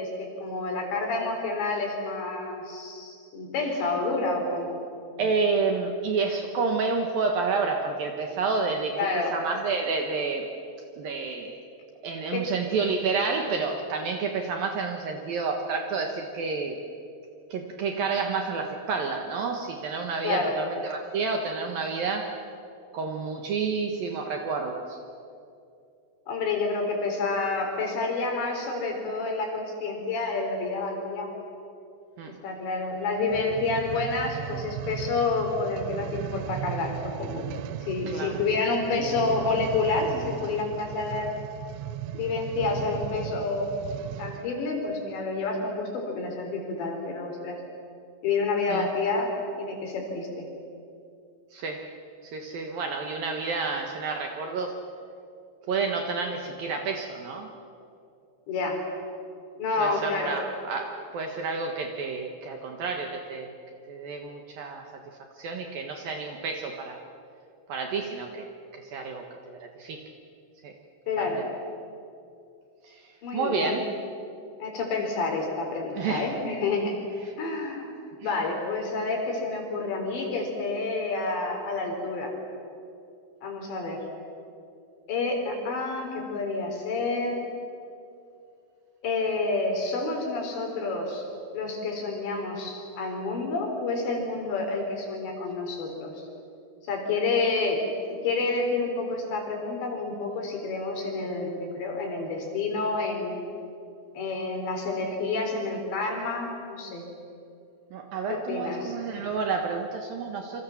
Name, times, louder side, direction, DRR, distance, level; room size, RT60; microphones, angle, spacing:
voice 1, 0.0-4.8 9.0-9.3 12.3-12.5 20.2-20.6 26.3-31.3 32.3-37.5 37.8-41.4 42.1-43.7 44.2-47.6 48.2-50.4 58.5-58.8 59.6-60.4 71.1-71.4 73.2-73.8 74.6-77.0 77.4-77.9 78.2-82.3 83.4-84.0 85.1-87.4 89.0-91.2 91.5-96.3 96.9-97.8 98.2-103.4 104.1-107.1 108.3-108.9, left 3 dB, 65° left, 2 dB, 6.2 m, -29 dB
voice 2, 5.2-10.5 11.0-11.6 12.0-16.8 17.5-22.3 22.9-25.0 32.2-32.3 38.1-38.4 48.7-48.9 51.5-51.8 52.2-54.8 55.7-57.5 59.8-63.5 63.9-64.8 65.2-67.0 67.7-70.0 70.6-70.7 71.2-71.4 72.8-73.8 75.9-76.3 78.2-78.3 107.9-110.6, right 4 dB, 60° right, 3 dB, 2.6 m, -30 dB
sound 1, 33.2-44.5 45.2-45.3, right 12 dB, 80° right, 2.7 m, -37 dB
27.5 x 25.5 x 7.3 m, 2.5 s
omnidirectional pair, 5.5 m